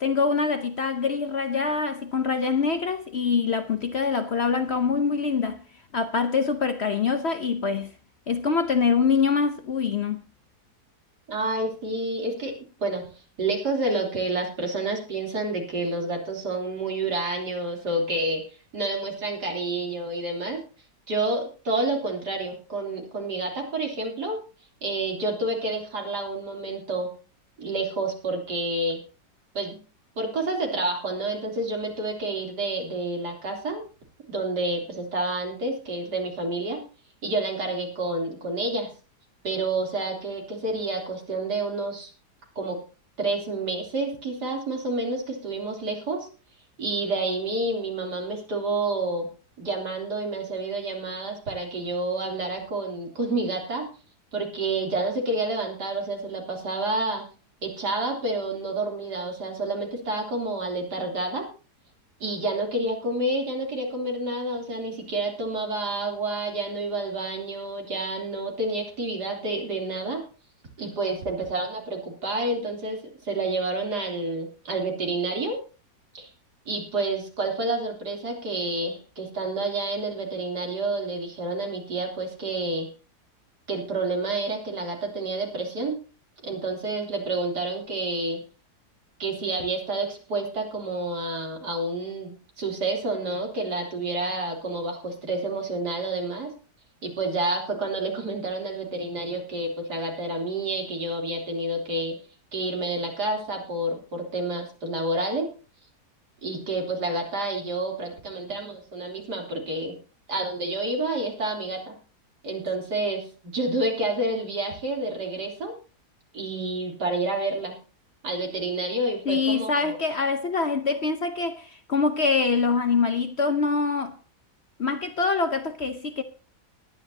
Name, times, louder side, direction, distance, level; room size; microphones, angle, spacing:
voice 1, 0.0-5.6 5.9-7.9 8.3-10.2 119.3-124.2 124.8-126.2, left 5 dB, 50° left, 0.9 m, -24 dB
voice 2, 11.3-12.5 12.8-13.1 13.4-18.4 18.7-20.6 21.1-24.4 24.8-27.1 27.6-29.0 29.5-29.8 30.2-33.8 34.3-36.8 37.2-38.9 39.4-42.1 42.6-42.8 43.2-46.3 46.8-49.3 49.6-53.9 54.3-57.3 57.6-61.5 62.2-70.2 70.8-75.6 76.1-76.3 76.7-82.9 83.7-86.0 86.4-88.4 89.2-96.5 97.0-102.2 102.5-105.5 106.4-110.0 110.3-111.9 112.4-115.7 116.3-117.7 118.2-120.0, right 2 dB, 75° right, 3.7 m, -29 dB
20.5 x 10.0 x 2.8 m
omnidirectional pair, 1.8 m